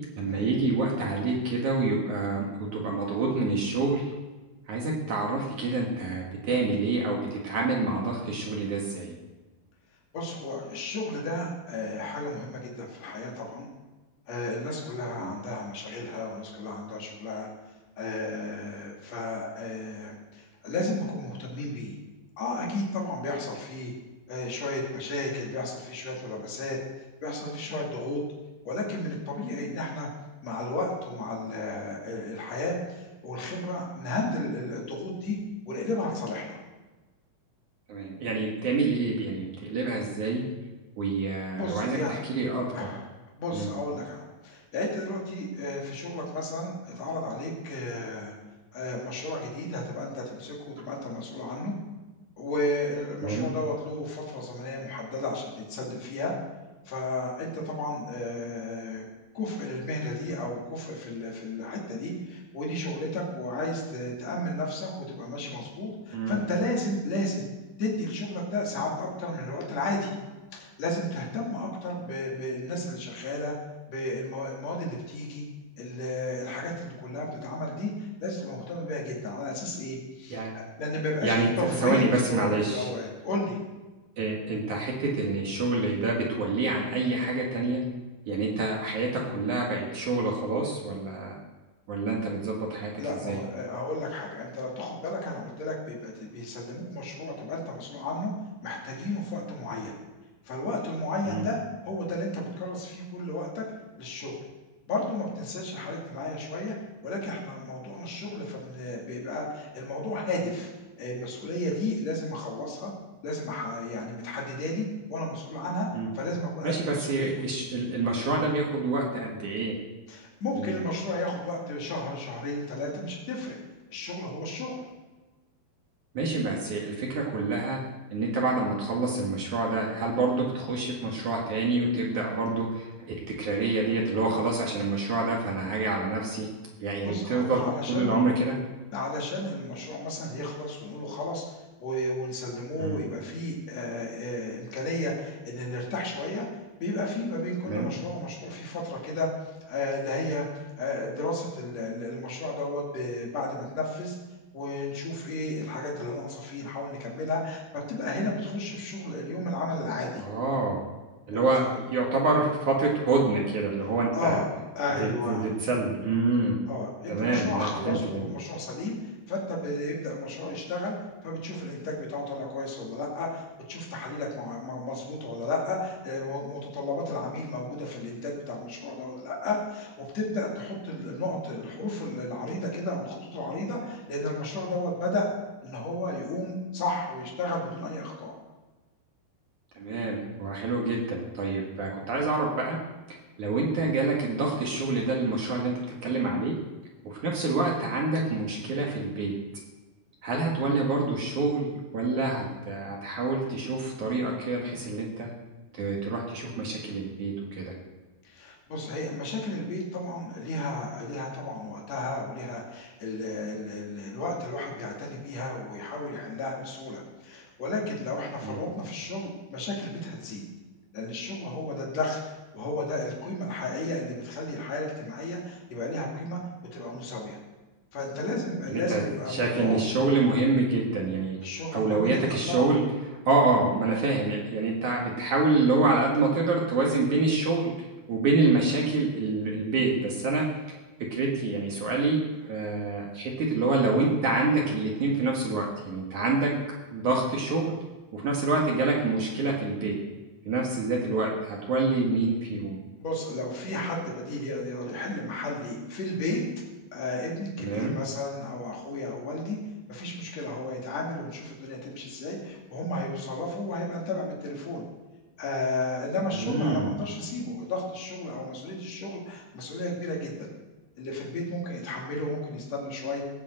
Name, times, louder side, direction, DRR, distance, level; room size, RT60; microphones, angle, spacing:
voice 1, 0.2-4.1 4.7-9.1 15.2-15.3 37.9-40.4 41.0-42.9 43.5-43.7 53.2-53.5 66.1-66.3 80.3-80.5 81.2-82.8 84.2-87.8 88.3-91.3 91.9-92.9 93.2-93.4 101.3-101.4 115.9-116.1 116.6-119.8 120.5-120.8 126.1-127.8 128.1-136.5 136.8-137.6 137.9-138.6 142.8-143.0 147.7-147.9 160.2-160.8 161.3-164.4 165.0-166.6 167.1-168.2 189.7-192.8 193.4-195.7 196.0-196.5 197.0-199.3 200.2-205.3 205.7-207.7 218.4-218.6 228.7-229.0 229.3-231.4 231.7-232.8 233.3-240.4 241.1-246.5 246.9-247.7 248.1-250.0 250.5-252.8 257.6-257.9 266.3-266.9, right 3 dB, 55° right, -1 dB, 2.9 m, -27 dB
voice 2, 10.1-13.7 14.3-17.5 18.0-22.0 22.4-23.9 24.3-26.8 27.2-28.2 28.6-30.1 30.4-35.4 35.7-36.6 41.5-42.2 42.7-43.1 43.4-48.3 48.7-51.7 52.4-56.3 56.8-59.1 59.3-67.5 67.8-70.1 70.5-73.5 73.9-75.4 75.8-83.6 93.0-98.3 98.6-100.0 100.4-101.6 101.8-103.6 104.0-104.4 104.9-106.7 107.0-110.7 111.0-112.9 113.2-115.9 116.1-117.4 120.1-123.6 123.9-124.8 137.0-138.1 138.9-141.4 141.8-146.5 146.8-154.1 154.5-160.2 161.6-161.8 164.1-164.5 164.7-165.5 166.7-171.0 171.2-185.3 185.6-188.3 208.2-220.4 220.9-227.4 227.9-229.8 231.4-232.7 253.0-256.4 256.9-259.6 259.9-264.8 265.4-270.5 271.0-273.2, left 2 dB, 45° left, -3 dB, 3.3 m, -33 dB
17.5 x 6.9 x 7.8 m, 1.2 s
omnidirectional pair, 4.4 m